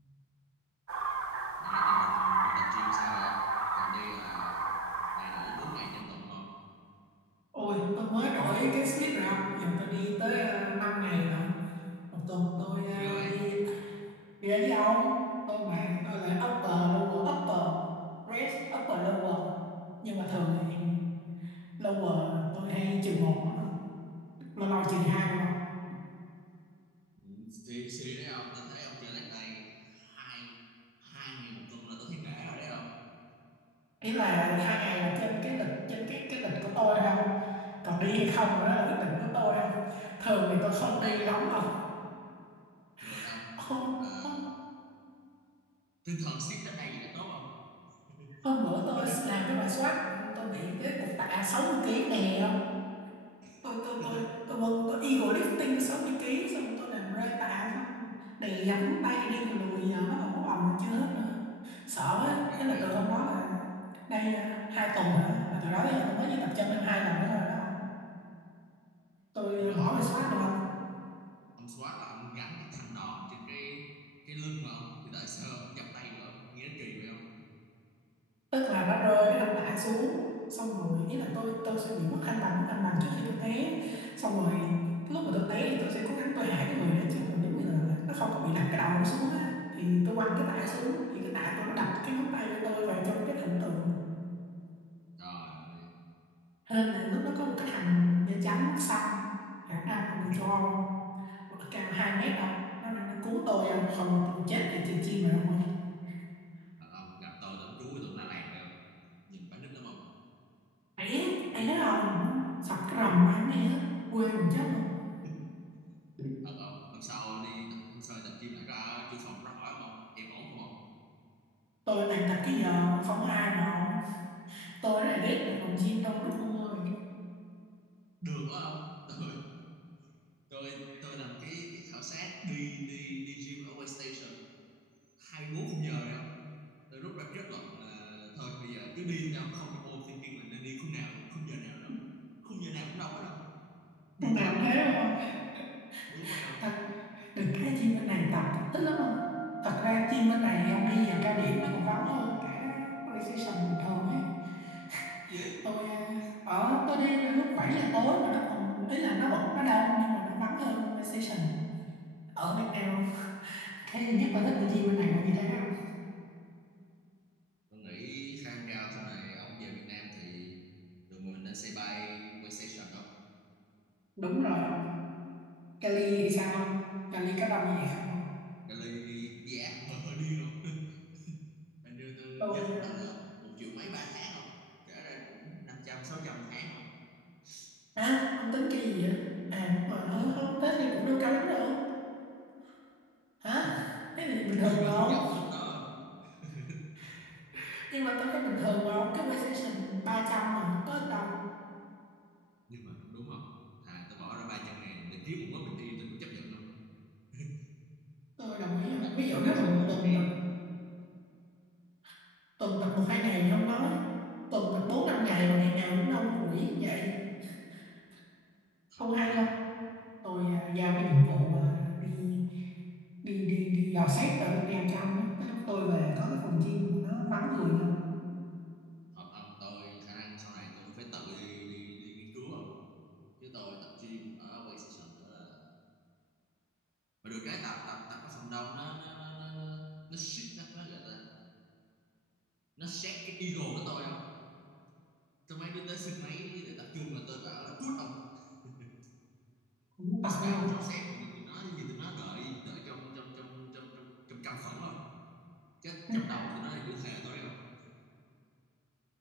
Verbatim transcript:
Ừm, nhưng mà chiêu sao hông? Gần đây là ngày nổi bướm ngày nhân tổng hợp. Ôi, tôi mới đổi cái slip rồi ông. Giờ tôi đi tới uh, năm ngày rồi. Một tuần tôi Ghê ờ, vậy? đi đi ra với ông. Tôi mà tôi là upper lower upper rest upper lower. Nhưng mà thường thì lower tôi hay trừ một đó. Lâu lâu trừ hai luôn không? Ừm, xịn xịn đấy ông, tôi thấy ông chơi leg day hai hai ngày một tuần là tôi thấy nể rồi đấy ông. Ý là hai ngày là trên cái lịch trên cái cái lịch của tôi không? Còn đi hay không nữa là quyết định của tôi không? Thường thì tôi không đi lắm đâu. Rồi ông, ờ, tinh thần siết leg day gì là tốt không? Hôm bữa tôi làm cái bài soát, tôi bị cái cục tạ sáu mươi ký nè không? tôi tôi tôi tôi bận tôi eagle lifting sáu mươi ký, xong tôi làm rơi tạ, xong đè giấm tay đi lùi, giờ nó còn có ầm chưa hết nữa, sợ á. Ghê Thế là vậy. từ hôm đó là đây à, hai tuần rồi đó, là từ đó tới giờ tôi mới đi tập chân lên hai lần nữa rồi đó không? Tôi Rồi bỏ về ông soát được không? ông squat là ông gắn cái thanh đòn trên cái cái lưng mà ông, thì tại sao ông giấm tay được ông? Nghe nó kỳ vậy không? Tức là nó rơi cái thanh tạ xuống, xong rồi ý là tôi tôi sẽ bị mất cân bằng mất cân bằng trước khi tôi té, xong rồi cái lúc mà tôi té thì tôi sẽ cố gắng tôi hạ cái người lên, chứ mình giống như là nó không có bị đập cái đầu nó xuống á, thì tôi quăng cái tạ xuống thì cái tạ tôi nó đập cái ngón tay của tôi vào trong cái thành tường, Trời ơi. nên là lúc đó có một cái thằng da trắng xăm hạng A mình cho cao hai mét đâu, nó nó cứu tôi không, không tôi chết thì chim chim rồi không ơi. Thật ông gặp tôi tưởng trú tôi tưởng La Làng phải không? Nhìn bán nít lắm ông. Ấy ấy đó không, sọc cái rầm mà này á, quê mình chết luôn. Thật ông, hôm sau đi tập hôm sau đi tập gym lại ra chương phòng ra hỏi ông không? Em ổn không ông? Tôi toàn tập cái giờ không có ai nào, tôi lại ghét được phòng gym đông đúc luôn ơi. Được quá ông. Tôi tôi tôi làm cái cái khảo sát đi đi đi gym ở Waystation hai mươi bốn khung giờ rồi ông. Tôi rút ra kết luận là thôi bây giờ cứ đi cho không bị overthinking là nên đi khung nào khung giờ nào đâu. Khung giờ nào cũng đông hết đâu. Đi Không làm chậm. thế đâu. Đúng rồi không? Thật, được cái gym bên này tập thích lắm không? Thật ra gym bên này ông đi giờ cao điểm nó còn vắng hơn cả PlayStation bình thường ấy. Gì? Tôi ở tôi đi lúc bảy giờ tối mà nó còn, ý là nó vẫn nó đông nhưng mà nó vắng hơn PlayStation ở Việt Nam. Cái duy nhất tôi thích ở gym bên này là như thế không? Tôi nghĩ khả cao sau này ông về Việt Nam thì tụi mình nên xây bay Waystation không? Đúng rồi không? Cali thì sao không? Cali có đông như vậy không? Cái ly giá hơi hơi điên không? Hình như tôi nhớ không lầm Tôi là một triệu mấy ba tháng không? Kể ra cũng năm trăm sáu trăm tháng không? à ông tính cái gì vậy? À mà không, không Tết thì cũng đâu cao lắm đâu. Hả? Thế thì bình thường mà không? Dòng lắm đó. Nhưng mà tôi thấy bình thường mà không, cái PlayStation ba trăm mà có đâu. Nhưng mà đúng không? Thà tôi bỏ ra ba trăm ngàn để kiếm một mớ bình yên tôi cũng chấp nhận luôn. Tôi đồng ý không? Ví dụ nếu mà một tuần tập tuần tập một hai ngày thì không nói, tuần tập bốn năm ngày mà ngày nào cũng đông quỷ như vậy không hay không? Tôi à, giao cái nhiệm vụ mà đi đi đi đi dò xét ở Việt Nam cho ông á. Cái lúc tôi về có cái phòng gym nó vắng người không? Thật ông, tôi khả năng sau này tôi phải tự đi đi, đi nghiên cứu không? Chứ tôi tập gym ở Waystation nữa là mà được cái tập tập tập ở phòng đông nó nó nó nó nó, nó shit nó nó gọi là nó xét cái ego của tôi không? Tôi mấy đứa tới xin máy để tập trung mà tôi bảo là cút ông. Cũng tập Scout không? dò xét thì tụi nó gì tụi nó đợi đợi trong trong trong trong trong trong căm phẫn không? Chứ trong đầu tụi nó là cứ thề tôi đấy không?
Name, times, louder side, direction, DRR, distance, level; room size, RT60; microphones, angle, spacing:
sound 1, 0.9-6.0, right 4 dB, 85° right, 1.0 m, -32 dB
voice 1, 1.6-3.4 3.7-4.6 5.2-6.5 12.9-13.4 27.2-30.5 31.0-32.9 37.8-38.3 40.8-41.2 43.0-44.5 46.0-47.5 48.1-48.3 49.0-49.2 53.4-53.6 54.0-54.3 62.5-62.9 69.6-70.1 71.6-73.9 74.2-77.2 90.6-90.8 95.2-95.9 100.3-100.4 102.1-102.3 106.8-108.7 109.3-110.0 111.5-111.8 115.2-115.4 116.4-120.7 128.2-129.4 130.5-134.5 135.2-136.2 136.9-141.9 142.4-143.4 144.2-144.7 146.1-146.6 155.3-155.6 156.2-156.4 164.3-164.8 167.7-170.6 171.1-173.1 178.7-181.4 181.8-184.5 184.9-186.8 187.4-187.7 190.1-190.4 193.6-193.8 194.6-195.9 196.2-196.8 202.7-203.5 203.8-206.6 207.3-207.6 208.8-210.4 218.9-219.5 229.1-232.7 233.4-235.7 237.2-241.2 242.8-244.2 245.5-248.9 250.2-255.0 255.8-257.6, right 2 dB, 45° right, -1 dB, 1.3 m, -43 dB
voice 2, 7.5-11.5 12.1-14.0 14.4-17.8 18.3-19.6 20.0-21.0 21.4-23.7 24.6-25.6 34.0-41.7 43.0-43.9 44.2-44.4 48.4-52.7 53.6-58.1 58.4-63.7 64.1-67.9 69.3-70.5 78.5-84.7 85.1-94.0 96.7-99.2 99.7-100.8 101.2-105.7 106.1-106.2 111.0-114.9 116.2-116.4 121.9-124.2 124.5-126.9 144.2-145.6 145.9-146.7 147.1-149.2 149.6-161.6 162.4-165.8 174.2-174.8 175.8-176.7 177.1-178.2 182.4-182.9 188.0-189.2 189.5-191.8 193.4-193.9 194.2-195.2 197.0-201.3 208.4-210.3 212.0-212.2 212.6-214.1 214.5-217.1 217.4-217.8 219.0-219.6 220.2-222.7 223.2-228.0 250.0-250.7 256.1-256.2, left 1 dB, 30° right, -4 dB, 2.5 m, -30 dB
sound 2, 148.9-155.3, right 4 dB, 5° left, 1.7 m, -44 dB
12.5 x 7.7 x 6.2 m, 2.3 s
head